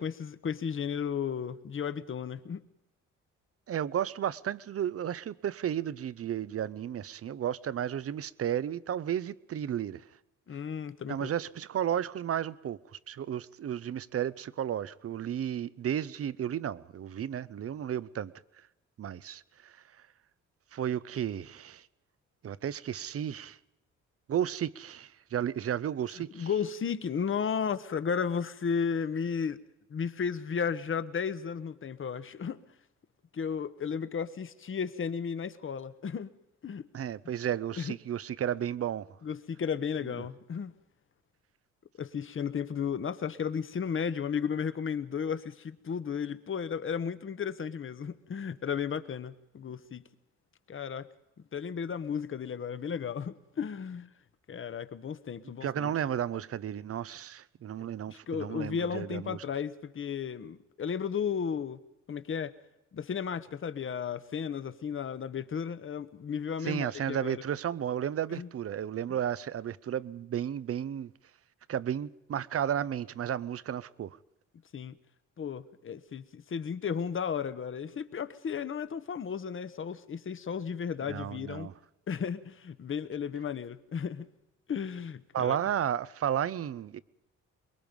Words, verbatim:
com, esses, com esse gênero de webtoon, né? É, eu gosto bastante do... Eu acho que o preferido de, de, de anime, assim, eu gosto é mais os de mistério e talvez de thriller. Hum, Não, mas os psicológicos mais um pouco. Os, os, os de mistério psicológico. Eu li desde... Eu li não, eu vi, né? Eu não leio tanto, mas... Foi o que... Eu até esqueci. Ghoulseek. Já, já viu Ghoulseek? Ghoulseek? Nossa, agora você me, me fez viajar dez anos no tempo, eu acho. Que eu, eu lembro que eu assisti esse anime na escola. É, pois é, Ghoulseek, Ghoulseek era bem bom. Ghoulseek era bem legal. Assistia no tempo do... Nossa, acho que era do ensino médio. Um amigo meu me recomendou, eu assisti tudo. Ele, pô, era, era muito interessante mesmo. Era bem bacana, o Ghoulseek. Caraca, até lembrei da música dele agora, bem legal. Caraca, bons tempos. Bons Pior que eu não lembro da música dele, nossa, eu não, não, Acho que eu, não eu vi ela um tempo atrás, porque eu lembro do, como é que é, da cinemática, sabe, as cenas assim na, na abertura, me viu a mesma. Sim, as cenas da abertura são boas, eu lembro da abertura, eu lembro a abertura bem, bem, fica bem marcada na mente, mas a música não ficou. Sim. Pô, você desenterrou um da hora agora. Esse pior que esse não é tão famoso, né? Só os, esses só os de verdade não, viram. bem, ele é bem maneiro. Falar, falar em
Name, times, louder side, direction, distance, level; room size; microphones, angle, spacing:
voice 1, 0.0-2.6 10.5-11.3 26.3-29.6 29.9-32.6 33.3-36.3 36.6-36.8 37.8-37.9 39.2-40.7 42.0-50.1 50.7-51.1 51.5-54.1 54.5-55.9 58.1-61.8 62.1-62.5 62.9-67.4 68.3-68.5 74.7-74.9 75.4-81.7 82.1-84.3 84.7-85.6, left 7 dB, 45° left, 1.2 m, -34 dB
voice 2, 3.7-10.0 11.1-18.3 19.0-19.8 20.7-21.9 22.4-23.6 24.3-26.5 36.9-39.2 40.0-40.2 55.6-59.4 66.6-71.1 71.7-74.2 81.1-81.7 85.3-87.0, right 10 dB, 50° right, 0.8 m, -33 dB
24.0 x 21.5 x 5.3 m
cardioid pair, 90°, 30 cm